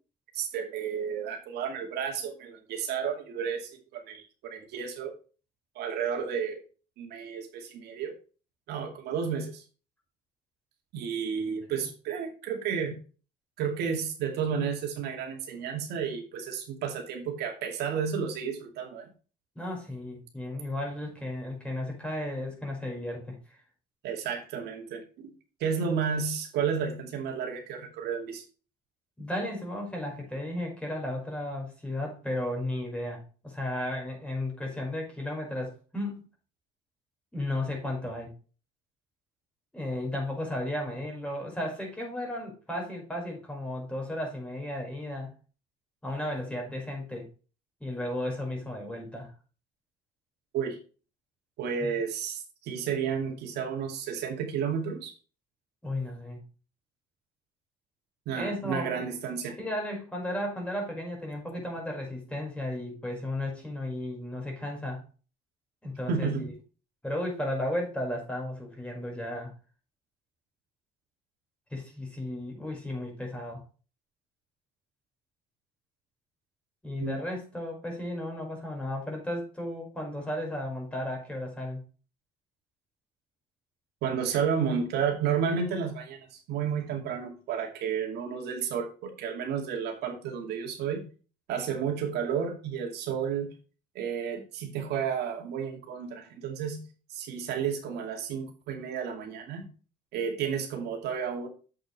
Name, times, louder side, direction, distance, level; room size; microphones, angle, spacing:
voice 1, 0.3-5.1 5.8-6.6 7.0-8.2 8.7-9.6 10.9-13.0 13.6-19.1 24.0-25.3 25.6-28.4 50.5-50.8 51.6-55.1 58.3-59.6 66.1-66.5 77.0-77.2 84.0-91.0 91.5-93.5 93.9-96.8 97.1-99.7 100.1-101.5, right 7 dB, 80° right, 2.5 m, -32 dB
voice 2, 19.6-23.4 29.2-36.2 37.3-38.4 39.7-45.3 46.0-47.3 47.8-49.3 51.8-52.0 55.8-56.4 58.3-59.1 59.6-65.0 65.8-66.3 67.0-69.5 71.7-73.6 76.8-81.8, left 1 dB, 5° left, 5.2 m, -34 dB
8.6 x 8.0 x 3.3 m
cardioid pair, 110°, 17 cm